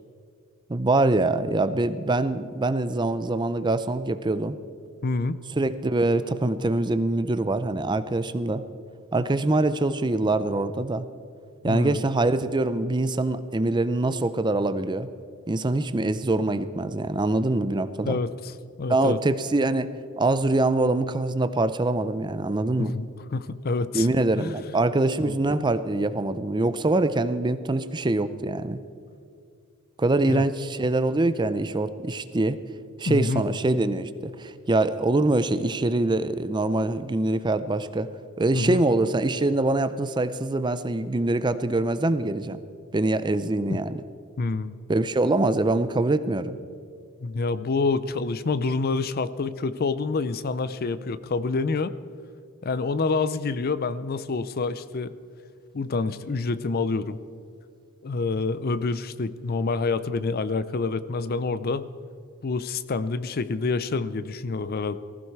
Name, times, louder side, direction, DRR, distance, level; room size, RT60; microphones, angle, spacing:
voice 1, 0.7-4.6 5.6-8.6 9.1-11.0 11.6-15.1 15.5-18.2 18.9-19.9 20.2-22.9 23.9-28.8 30.0-32.6 33.0-38.1 38.4-42.6 42.9-44.0 44.9-46.6, right 2 dB, 20° right, 13 dB, 0.5 m, -24 dB
voice 2, 5.0-5.4 11.7-12.0 18.0-19.2 22.8-24.1 24.4-24.6 25.2-25.3 30.2-30.4 33.1-33.4 38.5-38.8 43.7-43.8 44.4-44.7 47.2-51.9 52.6-55.1 55.7-57.2 58.0-61.9 62.4-65.0, left 3 dB, 45° left, 15 dB, 0.5 m, -27 dB
19.5 x 15.0 x 4.7 m, 2.4 s
head